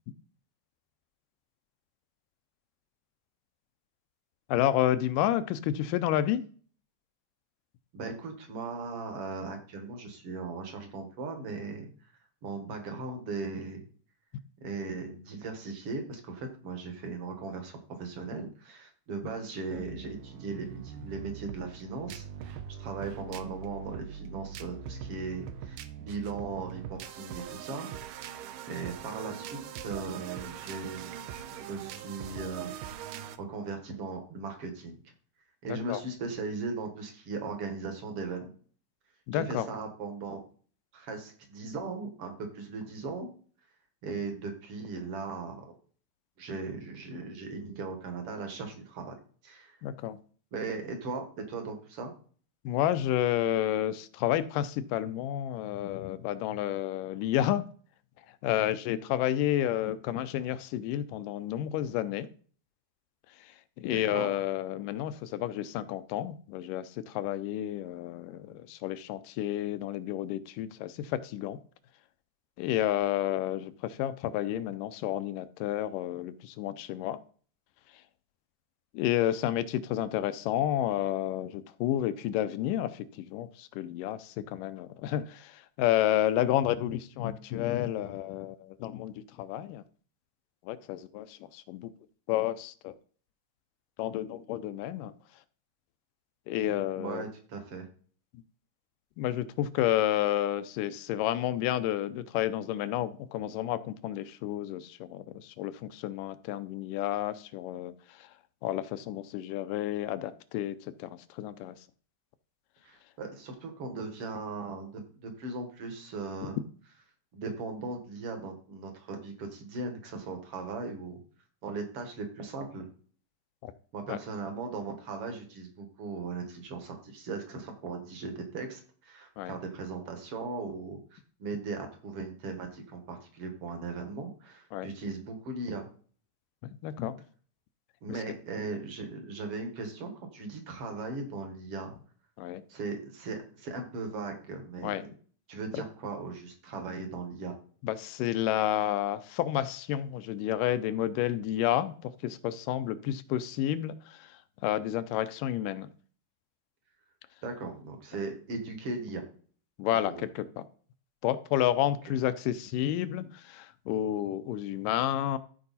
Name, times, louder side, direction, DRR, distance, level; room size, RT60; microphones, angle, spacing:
voice 1, 4.5-6.4 35.7-36.0 39.3-39.7 49.8-50.2 52.7-57.7 58.4-62.3 63.4-71.6 72.6-77.2 78.9-89.8 90.6-91.9 92.3-92.9 94.0-95.1 96.5-97.3 99.2-108.3 108.6-111.8 123.6-123.7 124.1-124.2 129.4-129.6 134.7-134.9 136.6-137.2 142.4-142.6 144.8-145.0 145.7-145.8 147.8-155.9 159.8-160.6 161.2-165.4, left 12 dB, 85° left, 13 dB, 2.2 m, -30 dB
voice 2, 7.9-11.9 12.4-13.8 14.6-32.7 33.4-35.0 35.6-38.5 39.3-40.4 40.9-43.3 44.0-45.8 46.4-49.2 49.4-49.8 50.5-52.1 63.9-64.3 96.9-97.9 112.8-116.6 117.3-121.2 121.6-122.9 123.9-135.9 138.0-141.9 142.7-145.1 145.5-147.6 157.4-159.2 159.9-160.2, right 4 dB, 50° right, 5 dB, 2.1 m, -38 dB
sound 1, 19.7-33.4, right 9 dB, 85° right, 2.3 m, -42 dB
14.0 x 4.6 x 4.1 m, 0.43 s
omnidirectional pair, 3.8 m